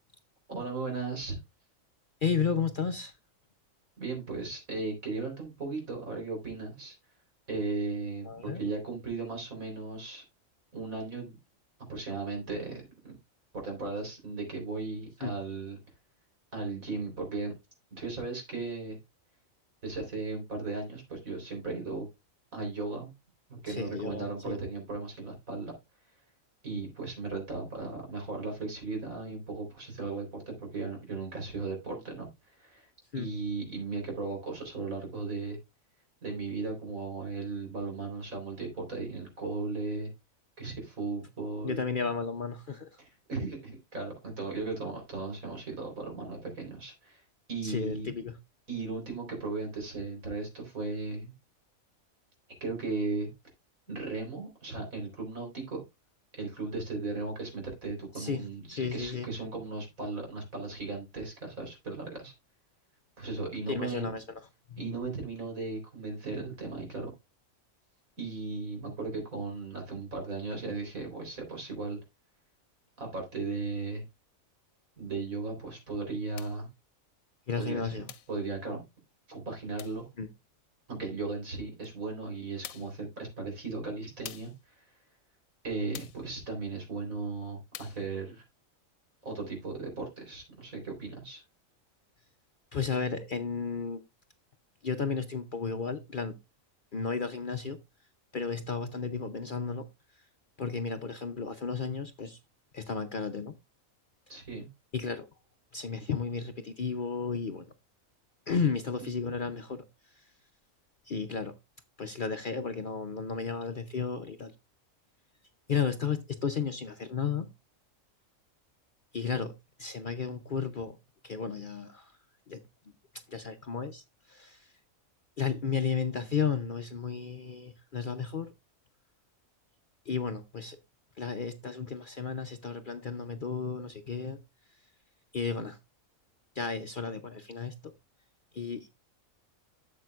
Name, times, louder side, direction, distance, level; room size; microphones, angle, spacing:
voice 1, 0.5-1.4 4.0-7.0 7.5-10.2 10.7-11.3 11.9-13.2 13.5-15.8 16.5-17.5 18.0-19.0 19.8-22.1 22.5-23.1 23.5-25.7 26.6-32.9 33.1-35.6 36.2-40.1 40.6-41.8 43.0-48.1 48.7-51.3 52.6-53.3 53.9-55.8 56.3-62.3 63.2-64.1 64.8-67.1 68.2-72.0 73.0-74.0 75.0-76.7 77.6-78.0 78.3-78.8 79.3-80.0 80.9-84.9 85.6-88.4 89.2-91.4 104.3-104.7, right 3 dB, 75° right, 4.3 m, -36 dB
voice 2, 2.2-3.1 8.2-8.6 15.2-15.3 23.6-24.6 33.1-33.3 41.6-42.9 47.6-48.3 58.2-59.3 63.7-64.2 64.7-65.1 77.5-78.1 80.2-80.3 92.7-94.0 94.8-96.3 96.9-97.8 98.3-99.9 100.6-102.4 102.7-103.5 104.9-105.3 105.7-107.7 108.5-109.8 111.1-111.5 112.0-114.5 115.7-117.5 119.1-119.5 119.8-121.0 121.2-122.1 122.5-122.6 123.3-124.7 125.4-128.5 130.1-130.8 131.2-134.4 135.3-135.8 136.6-137.9 138.5-138.9, left 5 dB, 50° left, 0.7 m, -33 dB
sound 1, 76.4-76.7 78.1-78.4 79.8-80.1 81.8-81.9 82.6-83.0 84.2-84.6 85.9-86.3 87.7-88.1, left 10 dB, 75° left, 1.1 m, -45 dB
12.0 x 7.5 x 2.4 m
omnidirectional pair, 1.4 m